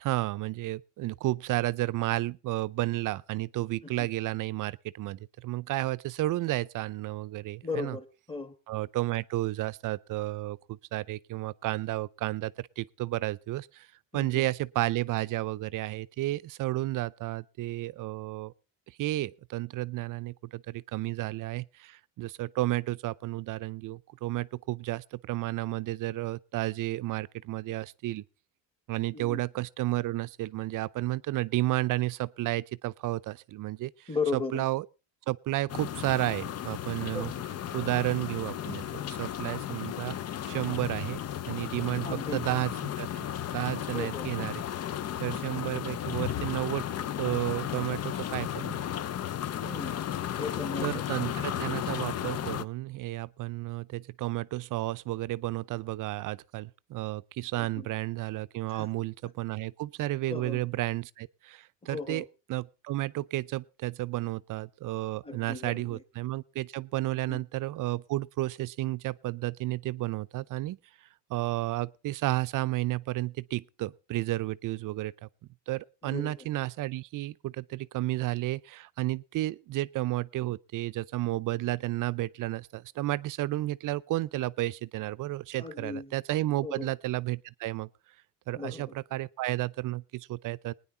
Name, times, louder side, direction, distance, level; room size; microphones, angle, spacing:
voice 1, 0.0-8.0 8.7-13.9 14.1-18.5 19.0-28.2 28.9-34.8 35.3-37.3 37.7-40.2 40.4-41.2 41.5-44.6 45.2-46.9 47.2-48.8 50.8-62.2 62.5-70.8 71.3-75.3 75.7-87.9 88.5-90.7, right 17 dB, 60° right, 0.6 m, -32 dB
voice 2, 7.6-8.5 14.1-14.4 29.1-29.4 34.1-34.6 37.1-37.5 42.0-42.4 43.9-44.3 49.6-50.0 50.4-51.2 57.6-57.9 58.7-58.9 60.3-60.6 61.8-62.2 65.2-66.0 67.3-67.4 76.0-76.5 85.6-86.1 86.6-86.9 88.5-88.9, left 4 dB, 15° left, 1.9 m, -36 dB
sound 1, 35.7-52.6, left 11 dB, 45° left, 0.6 m, -34 dB
21.0 x 9.8 x 4.3 m
cardioid pair, 100°, 36 cm